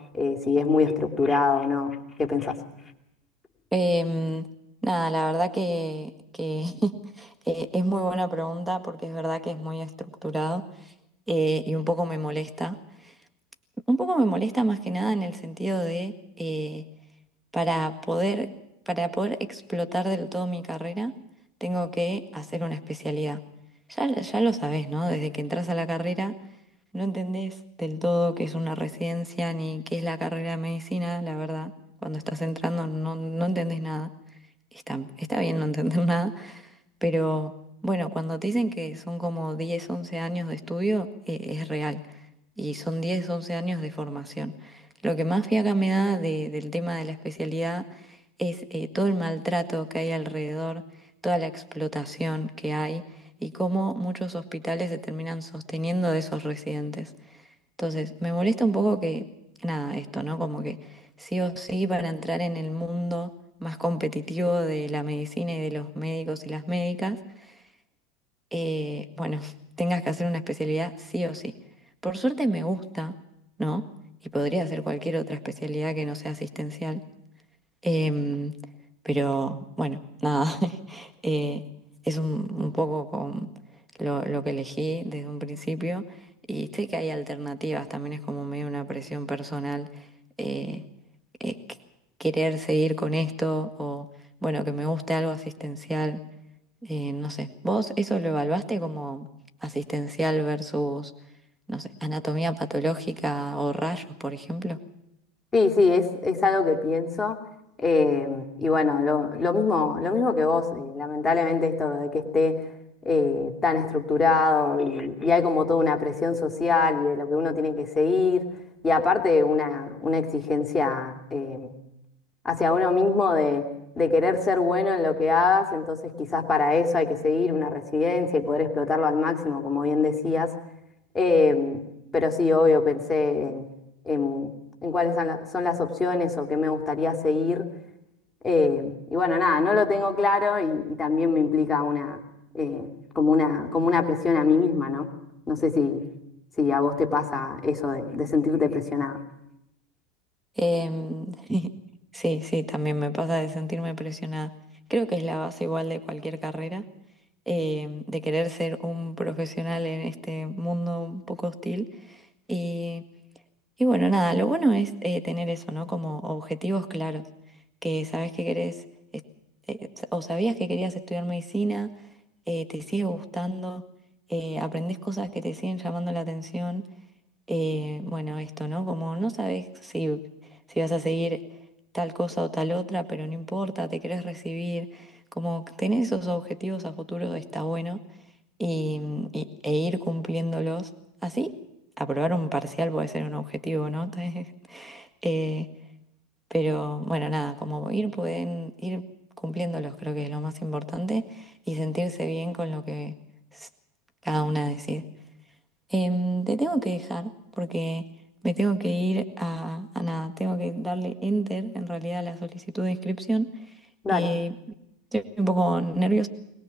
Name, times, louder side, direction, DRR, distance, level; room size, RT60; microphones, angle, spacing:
voice 1, 0.1-2.6 105.5-107.4 107.8-112.6 113.0-118.4 118.8-121.7 122.4-123.7 124.0-130.5 131.1-131.8 132.1-133.7 134.0-134.5 134.8-137.7 138.4-142.2 142.5-142.9 143.1-145.1 145.5-146.0 146.6-149.2 214.0-214.3, left 4 dB, 20° left, 3 dB, 3.0 m, -23 dB
voice 2, 3.7-4.5 4.8-10.7 11.3-12.8 13.0-13.1 13.9-16.8 17.5-18.5 18.9-21.1 21.6-23.4 23.9-26.3 26.9-31.7 32.0-34.1 34.7-36.7 37.0-37.5 37.8-42.0 42.6-50.8 51.2-53.0 53.4-57.1 57.8-59.3 59.6-63.3 63.6-67.6 68.5-69.5 69.8-71.6 72.0-73.1 73.6-73.9 74.2-77.0 77.8-78.5 79.0-81.6 82.0-83.5 84.0-86.2 86.5-90.1 90.4-90.8 91.4-91.6 92.2-94.1 94.4-96.2 96.8-99.3 99.6-101.1 101.7-104.8 150.6-151.7 152.1-154.5 154.9-156.9 157.5-162.2 162.5-163.0 163.8-167.3 167.8-168.8 169.1-169.2 169.7-171.9 172.5-173.8 174.3-176.8 177.5-180.2 180.7-181.4 181.9-188.0 188.6-190.9 191.2-191.5 192.0-195.7 196.5-199.0 199.4-203.1 203.5-203.7 204.2-205.0 205.9-208.0 208.4-213.5 214.1-214.6 215.1-216.3, right 1 dB, 5° right, 6 dB, 1.8 m, -28 dB
22.5 x 20.0 x 7.3 m, 0.82 s
figure-of-eight pair, 80°, 0 cm